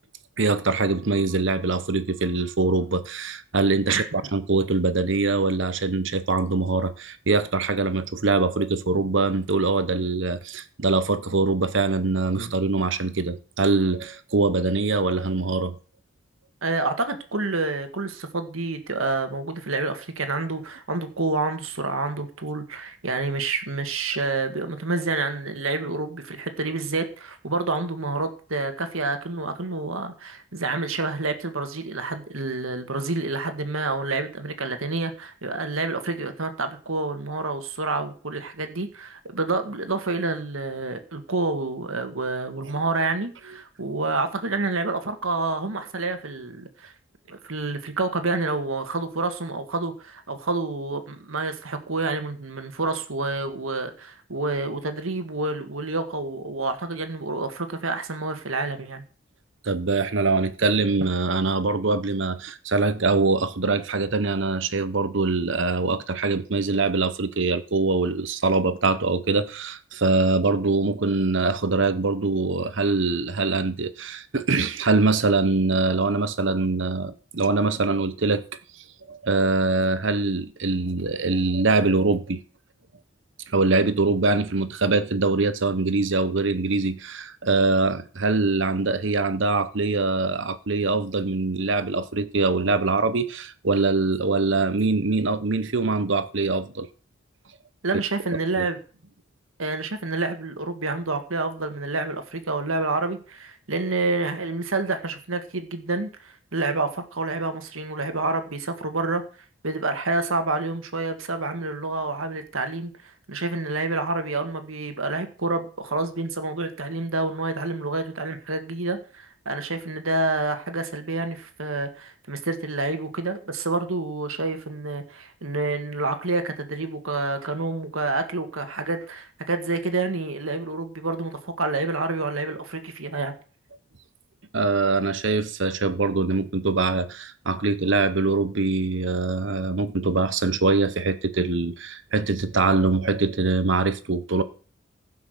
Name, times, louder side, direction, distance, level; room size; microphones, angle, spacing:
voice 1, 0.4-15.8 59.6-78.4 79.1-82.4 83.5-96.9 98.6-98.7 134.5-144.4, right 3 dB, 60° right, 0.9 m, -23 dB
voice 2, 3.9-4.2 12.4-12.5 16.6-46.9 47.3-59.0 97.8-98.8 99.6-109.2 109.6-133.3, right 3 dB, 75° right, 1.7 m, -28 dB
15.5 x 5.8 x 6.6 m
head